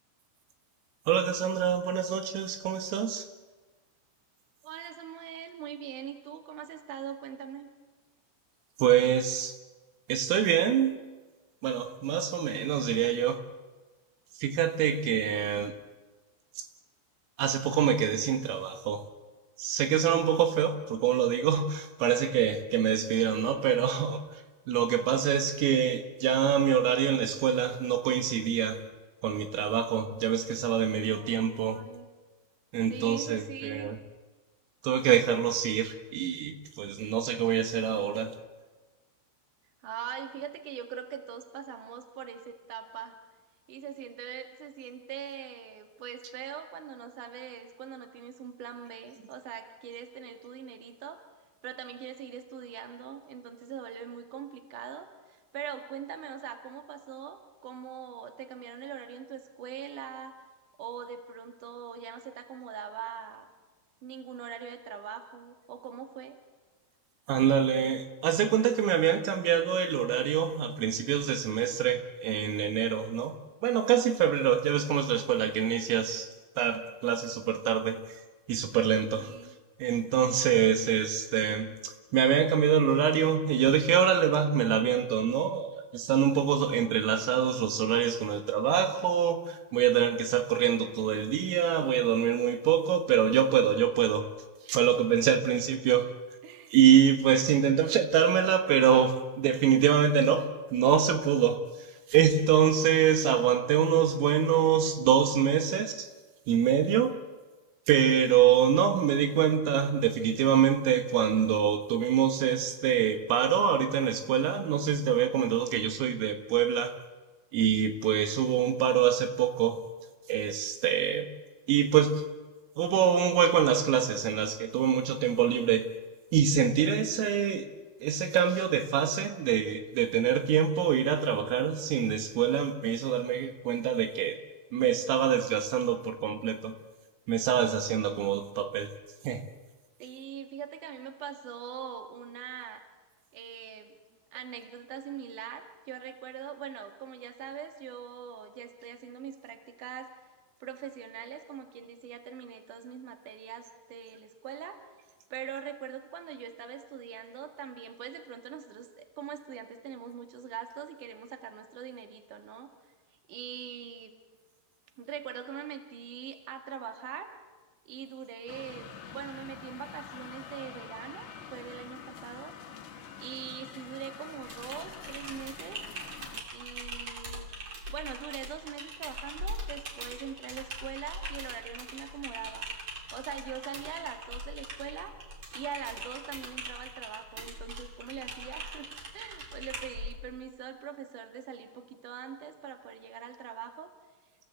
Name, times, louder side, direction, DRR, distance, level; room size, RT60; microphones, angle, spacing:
voice 1, 1.1-3.3 8.8-9.5 10.1-11.0 11.6-13.4 14.4-15.7 16.6-16.7 17.4-19.0 19.6-28.8 29.2-31.8 32.7-34.0 34.8-38.3 67.3-73.3 73.6-76.3 76.6-78.0 78.5-79.3 79.8-94.3 94.7-96.1 96.7-106.1 106.5-107.2 107.9-117.0 117.5-119.8 120.3-121.3 121.7-122.2 122.8-125.9 126.3-127.7 128.0-134.4 134.7-136.8 137.3-138.9 139.2-139.4, right 9 dB, 80° right, 6 dB, 4.2 m, -25 dB
voice 2, 4.6-7.7 31.1-32.1 32.9-33.9 39.8-43.2 43.7-51.2 51.6-60.3 60.8-63.5 64.0-66.3 79.2-79.5 95.5-95.9 96.4-96.7 140.0-142.8 143.3-143.9 144.3-150.1 150.6-154.8 155.3-162.7 163.3-164.1 165.0-167.3 167.9-172.5 173.2-175.8 176.5-177.5 177.9-182.7 183.1-185.1 185.5-188.9 189.1-193.9, right 9 dB, 55° right, 5 dB, 2.6 m, -42 dB
sound 1, 168.5-176.4, left 7 dB, 60° left, 3.0 m, -46 dB
Typing, 174.4-190.1, right 1 dB, 35° right, 3.3 m, -41 dB
29.5 x 16.5 x 8.2 m, 1.3 s
omnidirectional pair, 5.9 m